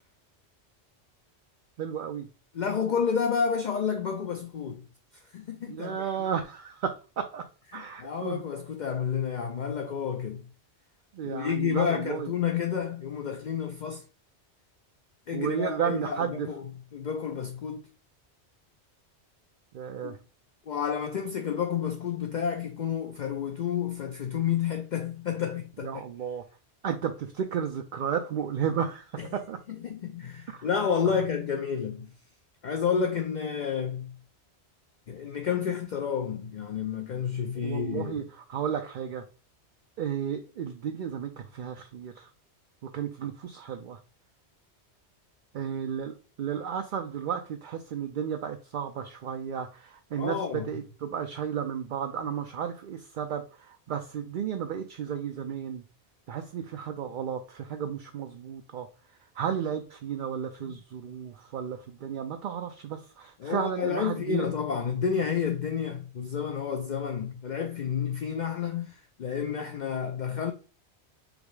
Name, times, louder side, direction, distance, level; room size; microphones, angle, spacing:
voice 1, 1.8-2.3 5.7-7.4 7.7-8.4 11.1-12.3 15.3-16.5 19.7-20.2 25.8-26.5 26.8-29.6 30.5-30.7 37.6-39.2 40.0-42.3 42.8-44.0 45.5-55.8 56.3-58.9 59.4-64.5, right 8 dB, 60° right, 0.6 m, -33 dB
voice 2, 2.5-4.8 5.3-6.1 7.7-10.5 11.2-14.0 15.3-17.9 20.0-20.2 20.7-25.9 29.2-29.3 29.7-32.1 32.6-34.1 35.1-38.2 50.2-50.7 63.4-70.5, left 7 dB, 55° left, 0.6 m, -30 dB
5.1 x 2.0 x 4.6 m
omnidirectional pair, 1.1 m